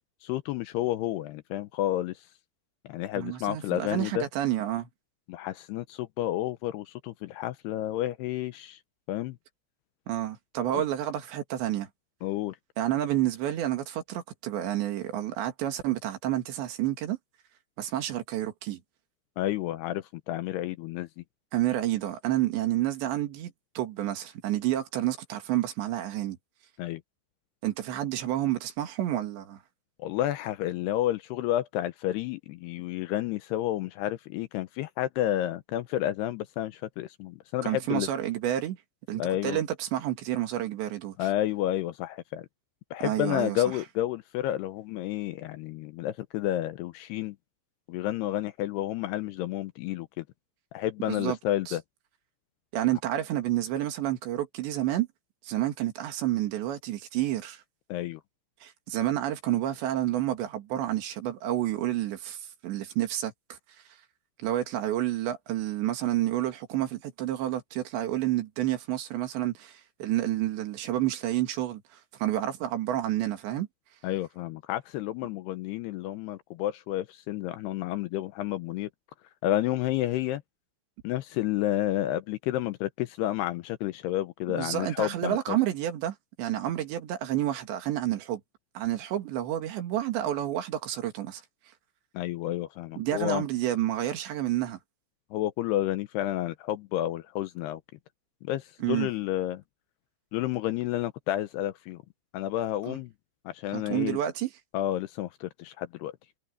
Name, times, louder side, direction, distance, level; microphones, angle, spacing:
voice 1, 0.2-2.1 2.9-4.2 5.3-8.8 9.1-9.4 10.7-10.8 12.2-12.6 19.4-21.2 26.8-27.0 30.0-38.1 39.2-39.6 41.2-42.4 42.9-47.4 47.9-50.2 50.7-51.8 57.9-58.2 74.0-78.9 79.4-80.4 81.0-85.6 92.1-93.4 95.3-97.8 98.5-99.6 100.3-102.0 102.3-103.1 103.5-104.2 104.7-106.1, left 14 dB, 80° left, 2.5 m, -30 dB
voice 2, 3.2-4.9 10.1-11.9 12.8-17.2 17.8-18.8 21.5-26.4 27.6-29.6 37.6-38.8 39.1-41.1 43.0-43.6 51.1-51.4 51.7-51.8 52.7-55.1 55.4-57.6 58.6-63.6 64.4-71.8 72.2-73.7 84.5-88.4 88.8-91.4 93.0-94.8 98.8-99.1 102.9-103.0 103.7-104.5, right 13 dB, 75° right, 4.2 m, -29 dB
omnidirectional pair, 5.2 m